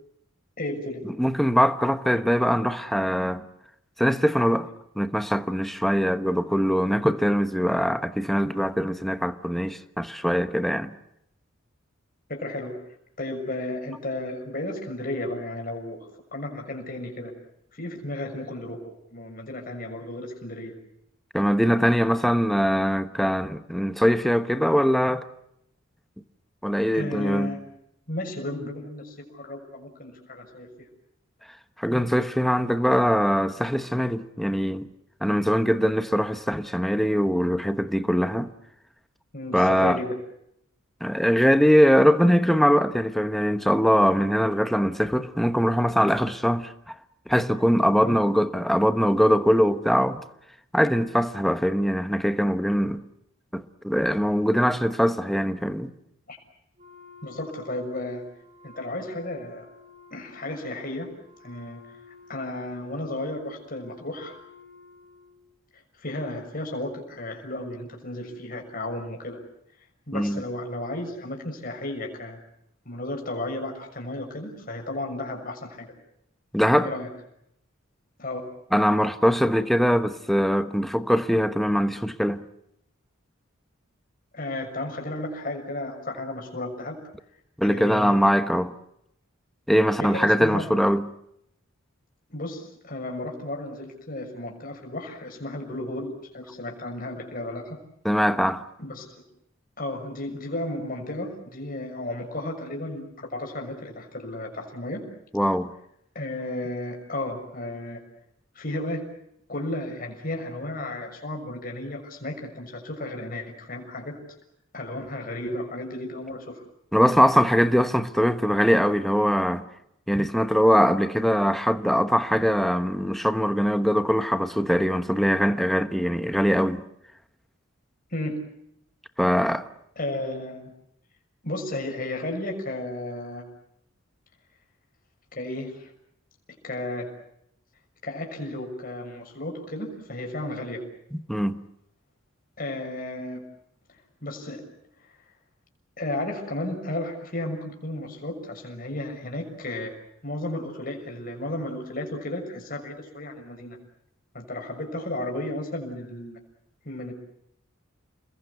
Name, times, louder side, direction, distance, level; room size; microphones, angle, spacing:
voice 1, 0.6-1.0 12.3-12.8 13.2-16.0 16.3-17.3 17.7-20.7 26.9-27.6 28.1-30.9 39.3-40.1 48.0-48.2 56.3-56.4 57.2-58.2 58.6-59.7 60.1-61.1 61.4-62.0 62.3-64.4 66.0-69.4 70.1-72.4 72.8-75.9 76.7-77.1 78.2-78.5 84.3-87.0 87.6-88.3 90.0-90.9 92.3-97.8 98.8-99.1 99.8-105.0 106.1-108.0 108.5-109.0 109.5-114.1 114.7-116.6 128.1-128.3 130.0-130.7 131.4-133.4 135.3-135.9 136.5-137.1 138.0-140.8 142.6-143.4 144.2-144.6 146.0-149.9 150.2-153.8 154.3-156.4 156.8-157.1, left 1 dB, 45° left, 6.5 m, -33 dB
voice 2, 1.2-3.4 4.0-4.7 5.0-10.9 21.3-25.3 26.6-27.5 31.8-34.9 35.2-38.5 39.5-40.0 41.0-46.9 47.3-50.2 50.7-53.0 53.5-55.9 70.1-70.4 76.5-76.9 78.7-82.4 87.6-88.7 89.7-91.1 98.0-98.6 105.3-105.7 116.9-119.7 120.1-126.8 129.2-129.7 141.3-141.6, equal, ahead, 1.1 m, -22 dB
Wind instrument woodwind instrument, 56.8-65.6, left 3 dB, 35° right, 5.0 m, -52 dB
30.0 x 21.5 x 8.3 m
head